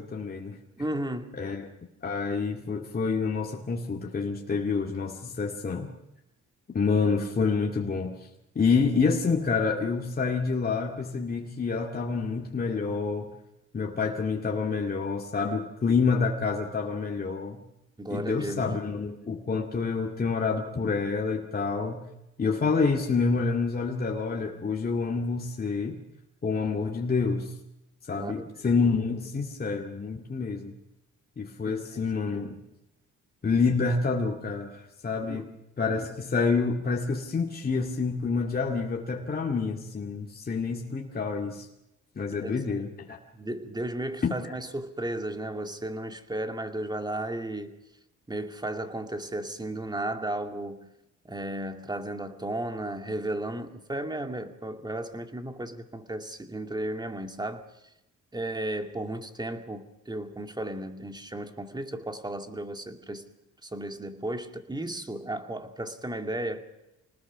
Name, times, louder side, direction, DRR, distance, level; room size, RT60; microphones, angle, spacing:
voice 1, 0.0-0.6 1.4-1.7 2.0-5.9 6.7-8.2 8.6-13.3 13.7-17.6 18.1-22.1 22.4-26.0 26.4-27.5 28.1-30.8 31.4-32.6 33.4-35.5 35.8-41.7 42.2-43.2 44.2-44.5, left 4 dB, 30° left, 0 dB, 2.2 m, -28 dB
voice 2, 0.8-1.4 18.0-18.8 28.1-28.7 31.7-32.2 35.3-35.5 42.4-42.9 43.3-47.8 48.3-50.9 51.2-57.6 58.3-63.3 63.6-66.6, right 1 dB, 15° right, 6 dB, 2.2 m, -34 dB
26.0 x 19.5 x 6.1 m, 0.90 s
cardioid pair, 90°, 30 cm